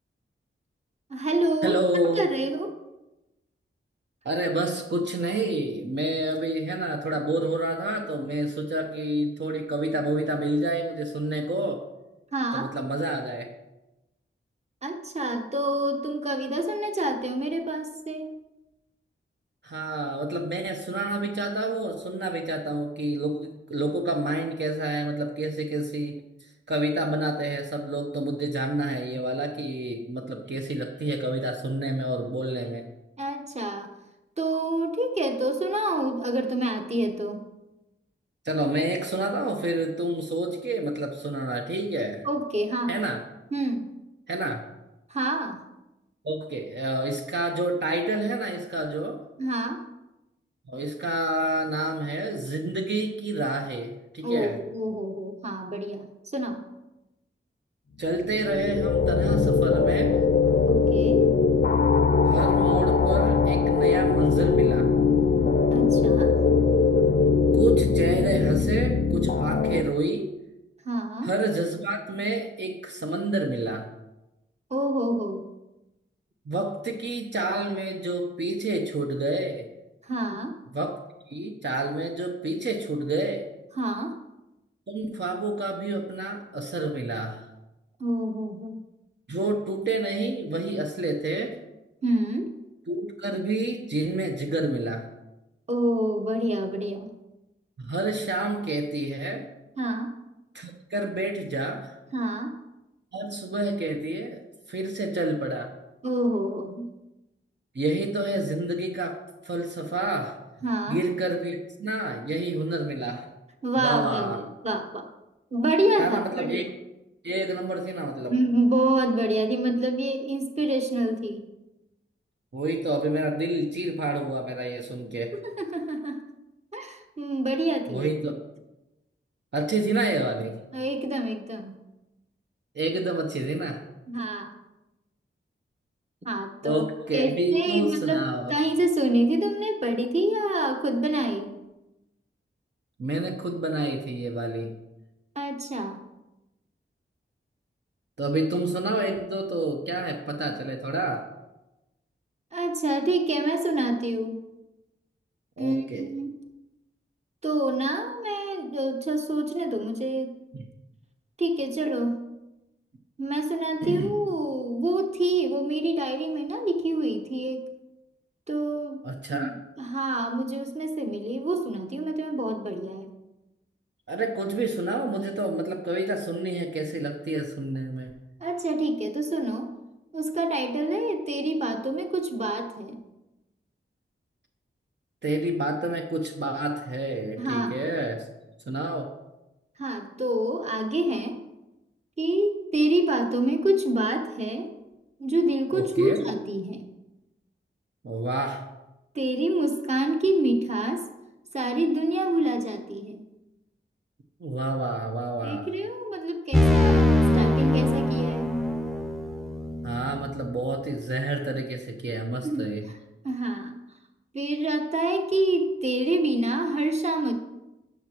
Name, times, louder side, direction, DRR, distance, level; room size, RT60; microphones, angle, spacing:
voice 1, 1.1-1.8 2.2-2.7 12.3-12.7 14.8-18.3 33.2-33.9 34.4-37.5 42.2-43.0 43.5-43.9 45.1-45.6 49.4-49.8 54.2-56.6 60.7-61.2 65.7-66.3 70.8-71.3 74.7-75.5 80.0-80.5 83.7-84.2 88.0-88.8 92.0-92.5 95.7-97.1 99.8-100.1 102.1-102.5 106.0-106.9 110.6-111.0 113.6-115.1 115.5-116.7 118.3-121.5 125.4-126.2 126.7-128.1 130.7-131.8 134.1-134.5 136.2-136.8 137.1-141.5 145.3-146.0 152.5-154.4 155.6-156.4 157.4-160.3 161.4-162.2 163.2-167.7 168.5-169.0 169.3-169.5 169.8-173.1 178.4-179.7 180.1-183.0 187.4-187.8 189.8-191.4 192.2-194.7 195.2-196.8 199.1-201.0 201.5-203.2 205.4-208.6 212.4-213.0 213.2-213.8 214.3-217.3, right 1 dB, 30° right, 5 dB, 1.0 m, -27 dB
voice 2, 1.6-2.3 4.2-11.8 12.5-13.5 19.6-32.9 38.4-42.3 42.9-43.2 44.3-44.6 46.2-49.2 50.7-54.6 58.0-60.2 62.2-64.9 67.5-70.3 71.2-73.9 76.5-79.7 80.7-81.0 81.3-83.5 84.9-87.5 89.3-91.6 92.9-95.1 97.8-99.5 100.5-101.9 103.1-105.7 107.7-110.4 110.9-113.3 113.8-114.4 116.0-116.6 117.2-118.3 122.5-125.3 127.9-128.3 129.5-130.6 132.7-133.8 136.6-138.5 143.0-144.7 148.2-151.3 155.6-156.1 163.8-164.1 169.0-169.6 174.1-178.1 185.2-188.3 188.7-189.1 195.7-196.2 198.0-198.6 204.4-205.7 209.8-212.9, right 2 dB, 55° right, 2 dB, 0.8 m, -29 dB
sound 1, 58.2-69.8, left 5 dB, 45° left, 0.5 m, -21 dB
sound 2, 206.5-210.3, left 1 dB, ahead, 0.7 m, -23 dB
12.0 x 7.0 x 3.0 m, 0.95 s
wide cardioid pair, 85°, 21 cm